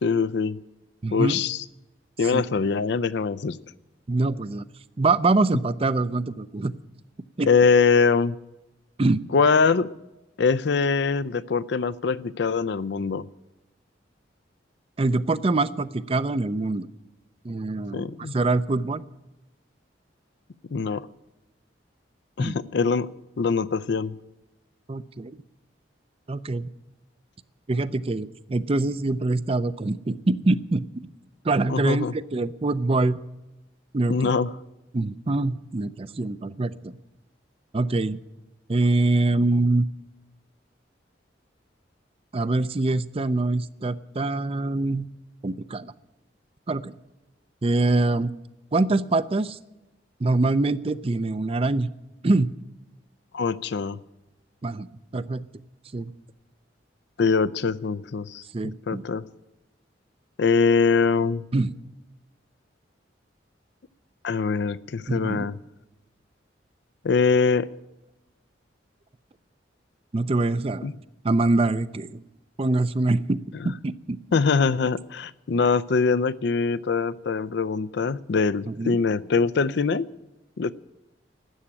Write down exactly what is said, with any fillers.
Sí, sí. Uy, Ujú. sí me la Sí. sabía, ¿eh? Déjame decirte. No, pues no. Va- vamos empatados, no te preocupes. Eh, ¿cuál es el deporte más practicado en el mundo? El deporte más practicado en el mundo. Sí, Mm, pues será el fútbol. no, es la, la natación. Ok, ok. Fíjate que entonces siempre he estado con, con la creencia que el fútbol, no, No, ujú, natación, perfecto. Ok. Em, a ver si esta no está tan complicada. Claro que no. Em, ¿cuántas patas normalmente tiene una araña? ocho. Bueno, perfecto. Sí, Sí, ocho son sus sus sí. patas. Eh, a ver, ¿qué Ujú. será? Eh, No te vayas a, a mandar de que pongas una. no, estoy viendo aquí todas también preguntas del Ujú. cine. ¿Te gusta el cine? De-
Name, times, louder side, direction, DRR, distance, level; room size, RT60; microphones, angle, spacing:
voice 1, 0.0-0.6 1.1-1.6 2.2-3.6 7.5-8.4 9.3-9.9 10.4-13.2 17.9-18.3 20.7-21.1 22.4-23.1 23.4-24.1 31.7-32.1 34.1-34.5 53.3-54.0 57.2-58.4 58.9-59.2 60.4-61.4 64.2-65.6 67.0-67.7 70.8-70.9 74.3-80.1 80.6-80.7, left 5 dB, 65° left, 17 dB, 0.5 m, -23 dB
voice 2, 1.0-1.4 2.3-2.4 4.1-4.6 5.0-6.8 7.4-7.5 9.0-9.2 15.0-16.9 17.4-19.0 22.4-22.6 24.9-25.3 26.3-26.7 27.7-30.8 31.4-33.2 33.9-34.3 34.9-37.0 37.7-38.2 38.7-39.8 42.3-45.1 45.4-45.9 46.7-46.9 47.6-48.3 48.7-49.6 50.2-51.9 52.2-52.5 54.6-54.9 55.1-55.5 55.9-56.1 58.5-59.1 61.5-61.7 65.1-65.5 70.1-70.9 71.2-72.2 72.6-73.4 73.6-74.2 78.7-79.0, right 2 dB, 30° right, 15 dB, 0.5 m, -24 dB
12.5 x 8.7 x 10.0 m, 1.0 s
head